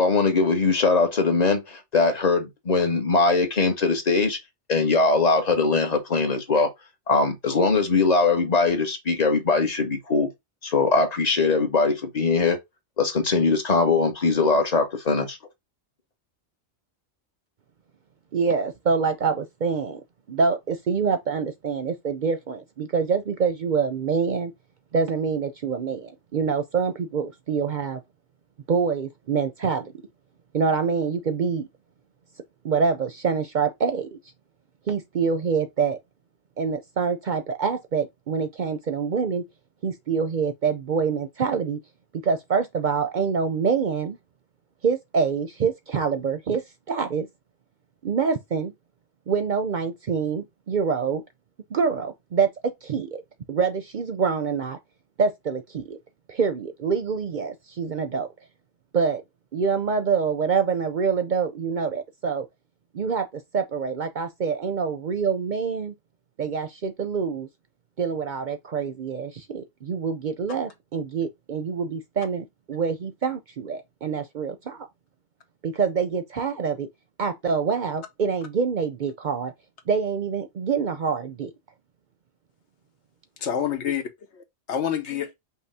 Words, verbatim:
I want to give a huge shout out to the men that heard when Maya came to the stage and y'all allowed her to land her plane as well. Um, as long as we allow everybody to speak, everybody should be cool. So I appreciate everybody for being here. Let's continue this convo, and please allow Trap to finish. Yeah, so like I was saying, though, see, you have to understand it's a difference, because just because you are a man doesn't mean that you a man. You know, some people still have boys mentality. You know what I mean? You could be whatever, Shannon Sharp age. He still had that in a certain type of aspect. When it came to them women, he still had that boy mentality, because first of all, ain't no man his age, his caliber, his status messing with no nineteen year old girl. That's a kid. Whether she's grown or not, that's still a kid. Period. Legally, yes, she's an adult. But you're a mother or whatever, and a real adult, you know that. So you have to separate. Like I said, ain't no real man. They got shit to lose dealing with all that crazy ass shit. You will get left and get, and you will be standing where he found you at. And that's real talk. Because they get tired of it. After a while, it ain't getting their dick hard. They ain't even getting a hard dick. So I want to give you, I want to give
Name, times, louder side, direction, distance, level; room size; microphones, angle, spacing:
voice 1, 0.0-4.4 4.7-6.7 7.1-10.3 10.6-12.6 13.0-15.4, left 4 dB, 40° left, 1.0 m, -21 dB
voice 2, 18.3-20.0 20.3-24.5 24.9-28.0 28.7-29.9 30.5-31.7 32.6-34.2 34.9-36.0 36.6-39.4 39.8-41.8 42.2-44.2 44.8-46.6 46.9-47.3 48.0-48.7 49.3-51.2 51.7-52.5 52.8-53.2 53.5-54.8 55.2-56.0 56.3-58.3 58.9-59.2 59.5-62.5 62.9-65.9 66.4-67.5 68.0-74.9 75.6-76.9 77.2-79.5 79.9-81.5, right 5 dB, 55° right, 0.6 m, -26 dB
voice 3, 83.4-84.0 84.3-85.3, left 8 dB, 80° left, 1.2 m, -27 dB
5.5 x 2.1 x 4.0 m
omnidirectional pair, 1.1 m